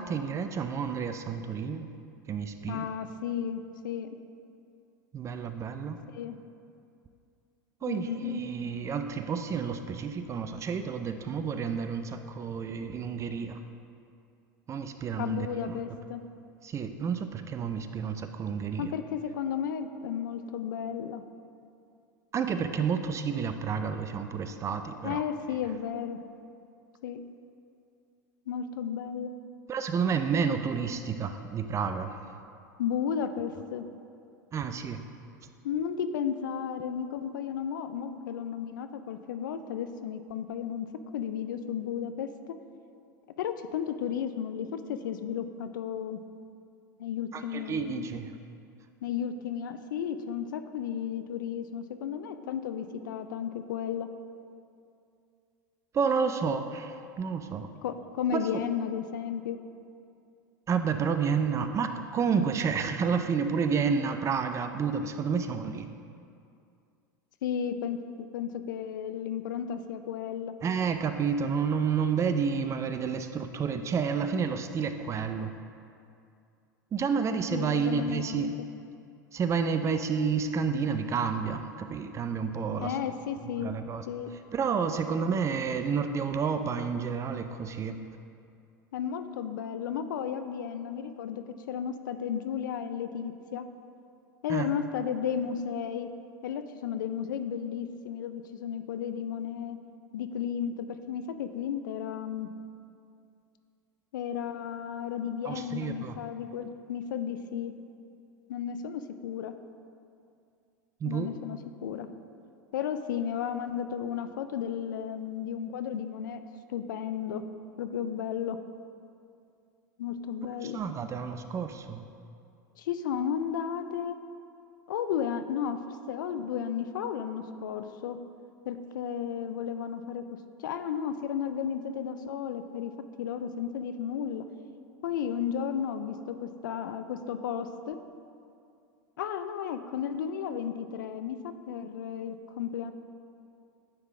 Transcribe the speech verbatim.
Te in Grecia mo andrei a Santorini, che mi ispira. Ah, sì, sì. Bella, bella. Sì. Poi altri posti nello specifico non lo so. Cioè io te l'ho detto, mo vorrei andare un sacco in Ungheria. Mo mi ispira a l'Ungheria. Budapest. Sì, non so perché mo mi ispira un sacco l'Ungheria. Ma perché secondo me è molto bella. Anche perché è molto simile a Praga dove siamo pure stati, però. Eh sì, è vero. Sì. Molto bella. Però secondo me è meno turistica di Praga. Budapest? Ah sì. Non ti pensare, mi compaiono mo, mo che l'ho nominata qualche volta, adesso mi compaiono un sacco di video su Budapest. Eh, Però c'è tanto turismo lì, forse si è sviluppato negli Anche ultimi lì anni. dici? Negli ultimi anni, sì, c'è un sacco di, di turismo, secondo me è tanto visitata anche quella. Poi non lo so, non lo so. Co- come Questo... Vienna, ad esempio. Vabbè, però Vienna, ma comunque c'è, alla fine pure Vienna, Praga, Budapest, secondo me siamo lì. Sì, pen- penso che l'impronta sia quella. Eh, capito, non, non- non vedi magari delle strutture, cioè alla fine lo stile è quello. Già magari se vai nei paesi, Assolutamente. se vai nei paesi scandinavi cambia, capi? Cambia un po' la Eh sì, struttura, le sì, cose. sì. Però secondo me il Nord Europa in generale è così. È molto bello, ma poi a Vienna mi ricordo che c'erano state Giulia e Letizia ed Eh, erano state dei musei e là ci sono dei musei bellissimi dove ci sono i quadri di Monet, di Klimt, perché mi sa che Klimt era, era, era di Vienna, mi austriaco. sa di, quel- mi sa di sì, non ne sono sicura. Non ne Boh. sono sicura. Però sì, mi aveva mandato una foto del- di un quadro di Monet stupendo, proprio bello, molto Ma ci sono bello. andate l'anno scorso? Ci sono andate o due anni, no, forse o due anni fa o l'anno scorso, perché volevano fare questo, cioè ah, no, si erano organizzate da sole per i fatti loro senza dir nulla. Poi un giorno ho visto questa- questo post. Ah, no, ecco, nel duemilaventitré, mi sa per il compleanno.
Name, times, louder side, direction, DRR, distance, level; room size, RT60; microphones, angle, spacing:
voice 1, 0.0-1.9 2.3-2.9 5.1-6.0 7.8-13.6 14.7-15.8 16.6-18.9 22.3-25.2 29.7-32.2 34.5-35.0 47.3-48.3 55.9-57.7 58.3-58.6 60.7-65.9 70.6-75.5 76.9-78.5 79.3-83.0 83.6-84.1 84.5-88.0 94.5-94.7 105.4-106.2 111.0-111.4 120.6-122.1, right 6 dB, 30° right, 8 dB, 0.4 m, -30 dB
voice 2, 2.7-4.1 6.1-6.4 7.9-8.4 15.2-16.2 18.8-21.2 25.0-26.2 27.0-27.2 28.5-29.3 32.8-33.8 35.6-42.6 43.4-46.2 47.0-48.1 49.0-54.1 57.8-59.6 67.4-68.0 68.3-70.5 77.5-78.5 82.8-83.8 84.1-84.3 88.9-93.7 94.4-96.1 96.4-99.8 100.1-102.5 104.1-107.7 108.5-109.5 111.1-112.1 112.7-116.4 116.7-117.4 117.8-118.6 120.0-120.8 122.8-124.2 124.9-125.8 126.1-128.2 128.7-130.2 130.6-132.9 133.2-134.5 135.0-138.0 139.2-142.9, left 8 dB, 75° left, 9 dB, 0.4 m, -33 dB
9.5 x 3.7 x 3.6 m, 2.5 s
hypercardioid pair, 90°, 10 cm